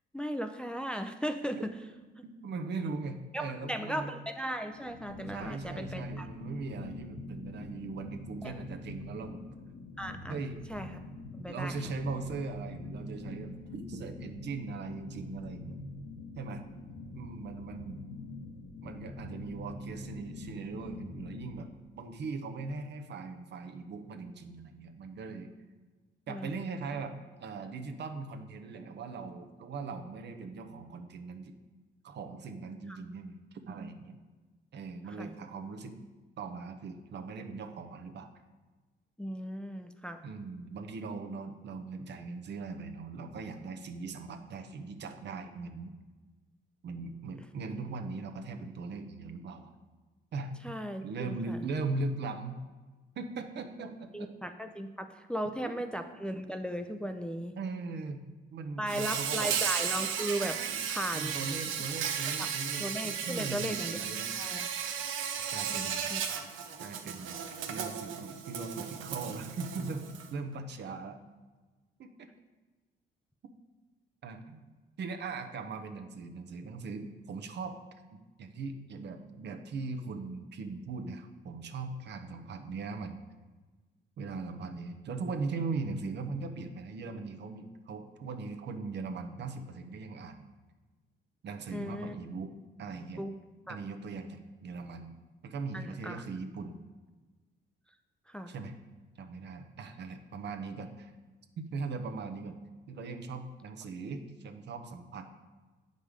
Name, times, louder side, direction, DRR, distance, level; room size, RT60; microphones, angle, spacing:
voice 1, 0.1-1.6 3.3-6.3 8.4-8.6 10.0-10.4 10.7-11.0 11.4-11.8 26.3-26.5 32.9-33.0 35.2-35.3 39.2-40.2 50.6-51.6 54.1-57.6 58.8-60.6 60.9-61.3 62.4-62.5 62.8-64.0 64.4-64.7 65.7-66.2 91.7-92.1 93.2-93.3 93.7-93.8 95.7-96.2 98.3-98.5, equal, 5° left, 6 dB, 0.5 m, -37 dB
voice 2, 2.2-4.1 5.3-9.4 10.3-10.6 11.5-15.8 16.4-16.6 17.1-18.0 18.8-21.7 21.9-25.5 26.3-31.5 32.0-34.2 34.7-36.0 36.4-38.3 40.2-45.9 46.8-49.7 50.3-50.8 51.0-52.6 53.2-54.3 55.4-55.7 57.6-58.2 58.5-59.6 60.7-60.8 61.1-64.4 65.5-66.1 66.8-67.4 67.7-71.2 72.0-72.1 74.2-74.7 75.0-77.8 78.1-83.2 84.2-90.5 91.4-92.5 92.8-93.2 93.7-95.2 95.4-96.8 98.5-98.7 99.2-101.1 101.7-102.6 102.9-105.2, right 4 dB, 60° right, 6 dB, 0.9 m, -39 dB
sound 1, 4.6-21.6, left 2 dB, 65° left, 1.0 m, -45 dB
Insect, 58.9-70.3, right 8 dB, 85° right, 0.8 m, -35 dB
8.2 x 5.4 x 5.0 m, 1.3 s
cardioid pair, 90°, 20 cm